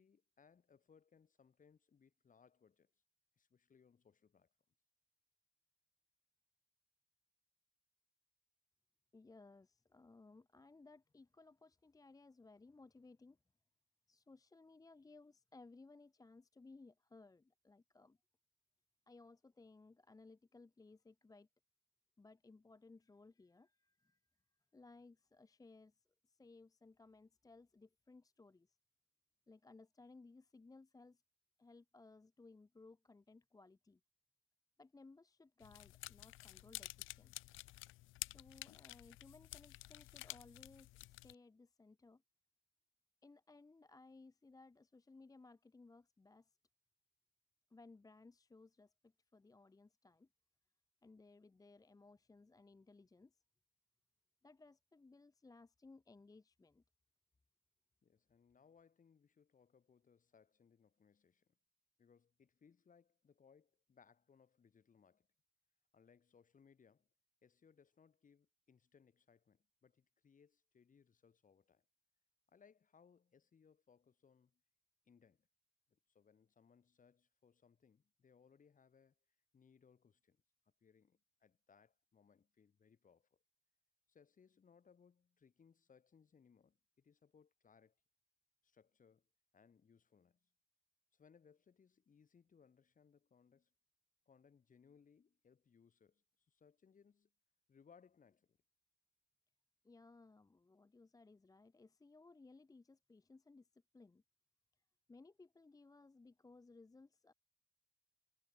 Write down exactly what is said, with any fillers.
and effort can sometimes beat large budgets, especially on social platforms. Yes, um, and that equal opportunity idea is very motivating. Social media gives everyone a chance to be heard. Like, um, I also think analytical plays a quite but important role here. Likes, uh, shares, saves, and comments tells different stories. Like understanding these signals helps help us to improve content quality. But numbers should guide, not control decisions. So uh, human connection should always stay at the center. In the end, I see that social media marketing works best when brands shows respect for the audience time and their with their emotions and intelligence. That respect builds lasting engagement. Yes, and now I think we should talk about the search engine optimization because it feels like the quiet backbone of digital marketing. Unlike social media, S E O does not give instant excitement, but it creates steady results over time. I like how S E O focus on intent. So when someone search for something, they already have a need or question appearing at that moment feel very powerful. So S E O is not about tricking search engines anymore. It is about clarity, structure, and usefulness. So when a website is easy to understand, the context content genuinely help users. So search engines reward it naturally. Yeah, what you said is right. S E O really teaches patience and discipline. Many people give us because results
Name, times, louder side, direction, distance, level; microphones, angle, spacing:
voice 1, 0.0-2.9 3.4-4.5 58.0-61.6 62.0-65.3 65.9-67.1 67.4-71.8 72.5-74.6 75.0-75.5 75.9-79.2 79.5-80.4 80.8-83.4 84.1-88.0 88.6-89.3 89.5-90.5 91.1-93.7 94.3-97.3 97.7-98.6, left 6 dB, 40° left, 3.2 m, -69 dB
voice 2, 9.1-13.4 14.1-18.2 19.1-21.5 22.2-24.2 24.7-28.8 29.5-31.2 31.6-34.0 34.8-37.3 38.2-42.2 43.2-46.6 47.7-50.3 51.0-53.4 54.4-56.8 99.8-104.2 105.1-107.3, left 3 dB, 15° left, 0.8 m, -62 dB
sound 1, 35.6-41.3, left 18 dB, 90° left, 0.7 m, -51 dB
cardioid pair, 90°, 20 cm